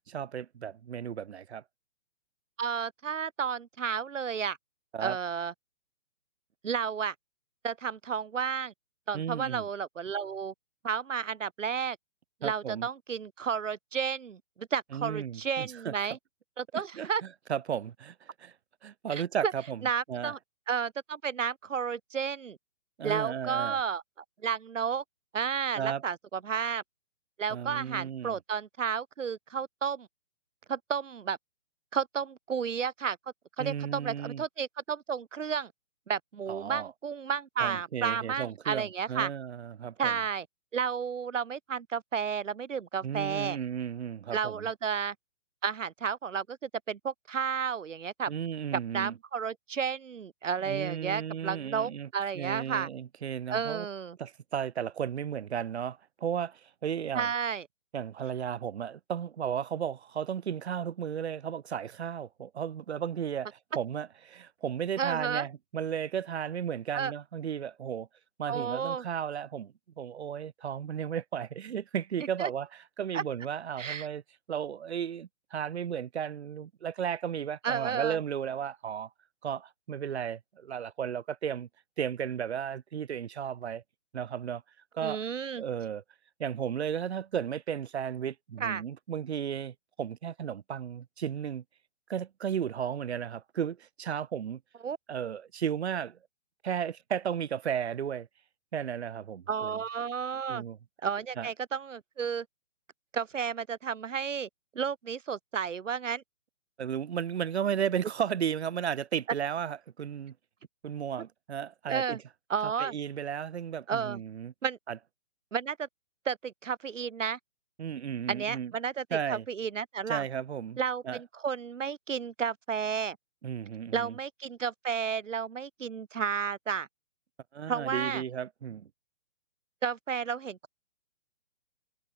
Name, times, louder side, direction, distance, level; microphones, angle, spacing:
voice 1, 0.1-1.6 4.9-5.2 9.1-9.6 12.4-12.9 14.9-16.0 16.7-17.1 17.5-18.5 18.8-19.8 20.1-20.3 23.0-23.8 25.7-26.0 27.5-28.4 33.6-34.4 36.5-36.9 37.6-40.2 43.0-44.7 48.3-49.1 50.6-52.1 52.3-53.9 54.2-57.3 57.9-68.1 68.4-72.7 73.0-74.2 74.5-79.1 79.4-81.7 82.0-83.8 84.1-84.6 84.9-85.2 85.6-86.0 86.4-91.6 92.1-94.6 95.1-96.2 96.6-98.3 98.7-99.8 100.5-100.8 101.4-101.5 106.8-110.3 110.8-112.2 112.6-114.5 114.9-115.0 117.8-118.7 119.1-119.4 120.1-120.8 121.0-121.2 123.4-124.2 127.5-128.9, right 8 dB, 60° right, 1.4 m, -34 dB
voice 2, 2.6-4.6 5.0-5.5 6.6-7.1 7.6-8.7 9.1-10.5 10.8-12.0 12.4-16.2 16.6-17.2 19.1-19.5 19.8-20.4 20.7-22.6 23.0-24.0 24.4-25.0 25.3-26.8 27.4-30.1 30.7-31.4 31.9-33.2 33.6-35.7 36.1-39.3 40.0-40.5 40.7-43.6 44.3-45.1 45.6-48.3 48.7-52.9 53.5-54.2 57.1-57.7 65.0-65.4 66.9-67.1 68.5-69.1 72.4-72.5 73.1-73.2 73.8-74.1 77.6-78.2 85.0-85.6 88.6-88.8 94.8-95.0 99.5-100.6 101.0-102.5 103.1-104.5 104.7-106.2 111.9-112.2 112.5-113.0 113.9-114.2 114.6-114.8 115.5-115.9 116.2-117.4 118.3-120.2 120.8-123.2 123.9-126.9 127.7-128.2 129.8-130.7, right 7 dB, 80° right, 1.3 m, -32 dB
hypercardioid pair, 150°, 37 cm